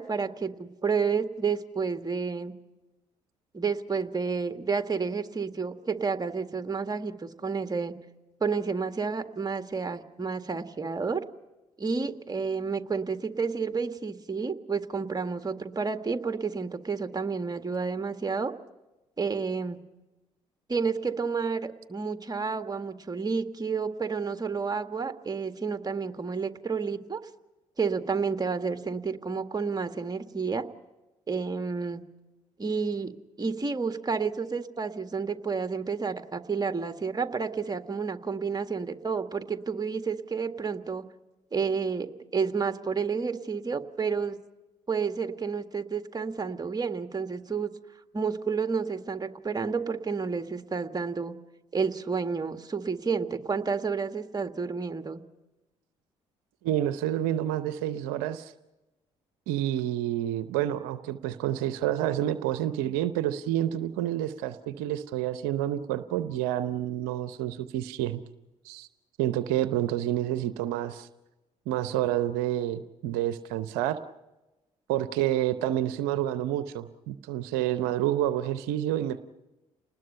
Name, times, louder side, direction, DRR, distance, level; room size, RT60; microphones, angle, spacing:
voice 1, 0.0-2.5 3.5-8.0 8.4-11.2 11.8-18.5 19.2-19.8 20.7-27.2 27.8-30.6 31.3-32.0 32.6-33.1 33.4-41.1 41.5-44.4 44.9-47.7 48.1-51.4 51.7-55.2, right 5 dB, 25° right, 7 dB, 1.8 m, -30 dB
voice 2, 56.6-58.5 59.5-68.2 68.6-68.9 69.2-71.1 71.7-74.0 74.9-79.2, right 12 dB, 75° right, 12 dB, 0.8 m, -29 dB
29.5 x 20.0 x 5.5 m, 1.0 s
hypercardioid pair, 45°, 16 cm